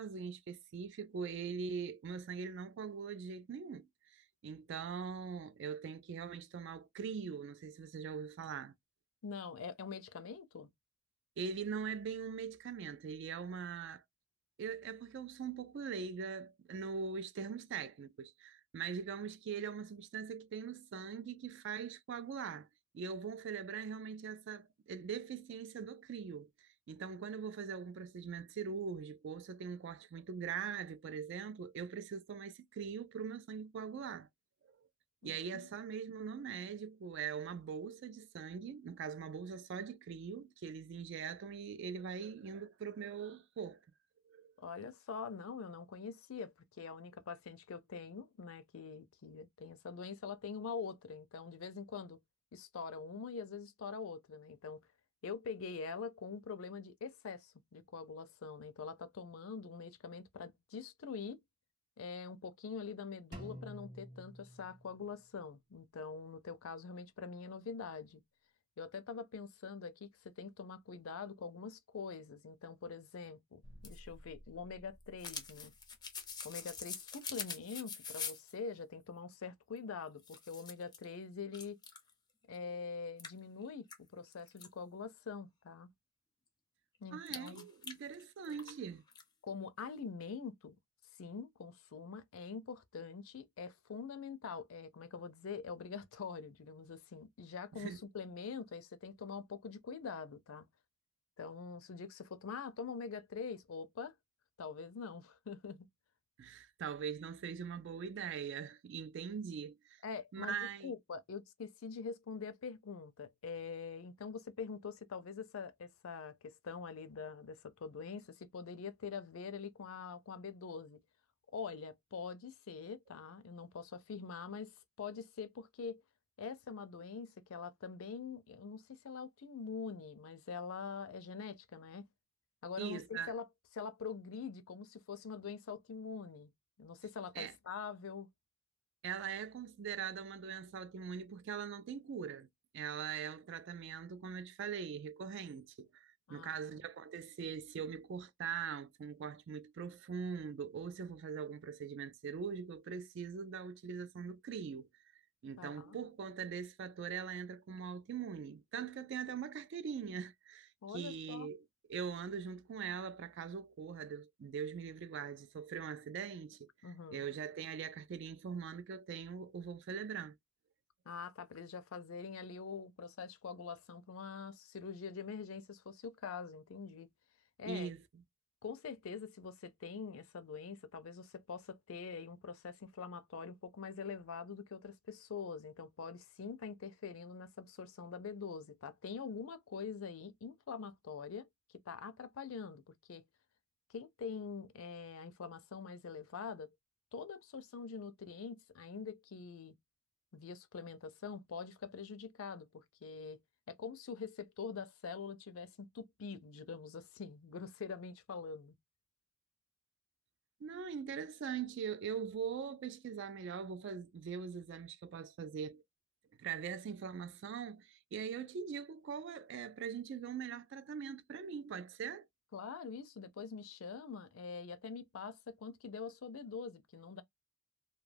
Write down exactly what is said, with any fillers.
caso em específico, ele, o meu sangue ele não coagula de jeito nenhum. Então, eu tenho que realmente tomar o Crio, não sei se você já ouviu falar. Não, é, é um medicamento? Ele não é bem um medicamento, ele é uma. eu- é porque eu sou um pouco leiga nos termos técnicos, mas digamos que ele é uma substância que tem no sangue que faz coagular. E o von Willebrand é realmente essa é, deficiência do crio. Então, quando eu vou fazer algum procedimento cirúrgico, ou se eu tenho um corte muito grave, por exemplo, eu preciso tomar esse crio para o meu sangue coagular. E aí é só mesmo no médico, é uma bolsa de sangue, no caso, uma bolsa só de crio, que eles injetam e ele vai indo para o meu corpo. Olha só, não, eu não conhecia, porque a única paciente que eu tenho, né, que, que tem essa doença, ela tem uma outra. Então, de vez em quando estoura uma e às vezes estoura outra, né? Então, eu peguei ela com um problema de excesso de coagulação, né? Então, ela está tomando um medicamento para destruir é, um pouquinho ali da medula para não ter tanto essa coagulação. Então, no teu caso, realmente para mim é novidade. Eu até estava pensando aqui que você tem que tomar cuidado com algumas coisas. Então, por exemplo, deixa eu ver, o ômega três, né? O ômega três suplemento para você já tem que tomar um certo cuidado, porque o ômega três ele é, diminui o processo de coagulação, tá? Ah, Então, é? Interessante. como alimento, sim, consuma, é importante, é fundamental, é, como é que eu vou dizer? É obrigatório, digamos assim. Já como suplemento, aí você tem que tomar um pouco de cuidado, tá? Então, se o dia que você for tomar, ah, toma ômega três, opa, talvez não. Talvez não seja uma boa ideia, entendi. É, mas Mas desculpa, eu te esqueci de responder a pergunta. É, então, você perguntou se talvez essa, essa questão ali da, dessa tua doença, se poderia ter a ver ali com a, com a B doze. Olha, pode ser, tá? Eu não posso afirmar, mas pode ser porque essa é uma doença que ela também, eu não sei se ela é autoimune, mas ela é genética, né? Agora, eu não isso, sei se ela, se ela progride como se fosse uma doença autoimune. Eu não sei se ela está é, estável. ela é considerada uma doença autoimune porque ela não tem cura. Ela é um tratamento, como eu te falei, recorrente. No Ah, caso de acontecer, se eu me cortar, for um corte muito profundo, ou se eu for fazer algum procedimento cirúrgico, eu preciso da utilização do crio. Então, tá. por conta desse fator, ela entra como autoimune. Tanto que eu tenho até uma carteirinha Olha só. que eu ando junto com ela para caso ocorra, Deus, Deus me livre e guarde, sofrer um acidente, Uhum. eu já tenho ali a carteirinha informando que eu tenho o voo Felebran. Ah, tá, para eles já fazerem ali o processo de coagulação para uma cirurgia de emergência, se fosse o caso, entendi. É, Isso. com certeza, se você tem essa doença, talvez você possa ter aí um processo inflamatório um pouco mais elevado do que outras pessoas. Então, pode sim estar interferindo nessa absorção da B doze, tá? Tem alguma coisa aí inflamatória que está atrapalhando, porque quem tem eh, a inflamação mais elevada, toda a absorção de nutrientes, ainda que via suplementação, pode ficar prejudicado, porque é como se o receptor da célula tivesse entupido, digamos assim, grosseiramente falando. Não, interessante. Eu, eu vou pesquisar melhor, vou faz- ver os exames que eu posso fazer para ver essa inflamação, e aí eu te digo qual é, para a gente ver o melhor tratamento para mim, pode ser? Claro, isso, depois me chama, eh, e até me passa quanto que deu a sua B doze, porque não dá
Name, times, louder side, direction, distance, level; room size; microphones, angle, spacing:
voice 1, 0.0-8.8 11.4-14.0 14.6-22.7 22.9-34.3 35.2-43.8 44.3-44.5 87.1-89.0 97.7-98.0 106.4-110.0 110.3-110.9 132.8-133.4 137.4-137.5 139.0-142.5 142.7-154.9 155.4-161.6 161.9-170.3 177.7-178.0 210.6-215.8 216.4-222.3, right 6 dB, 60° right, 0.3 m, -42 dB
voice 2, 9.2-10.7 35.2-35.7 44.6-52.2 52.5-54.8 55.2-61.4 62.0-68.2 68.8-75.7 76.4-81.8 82.5-85.9 87.0-87.6 89.4-90.8 91.2-100.7 101.4-104.1 104.6-105.9 110.0-121.0 121.5-126.0 126.4-132.1 132.6-133.5 133.7-136.5 136.8-138.3 146.3-146.5 155.6-156.0 160.8-161.5 166.8-167.3 171.1-177.1 177.6-177.9 178.6-191.5 191.9-192.8 193.1-193.2 193.9-196.7 197.1-199.7 200.3-203.4 203.7-208.7 222.5-227.2, left 5 dB, 85° left, 0.5 m, -45 dB
Drum, 63.3-65.2, equal, 20° right, 0.9 m, -50 dB
sound 1, 73.6-78.5 79.8-79.9 80.2-81.0 81.5-82.1 82.5-82.6 83.2-84.7 87.3-88.8 89.1-89.2, left 5 dB, 20° left, 0.4 m, -45 dB
2.3 x 2.2 x 3.2 m
head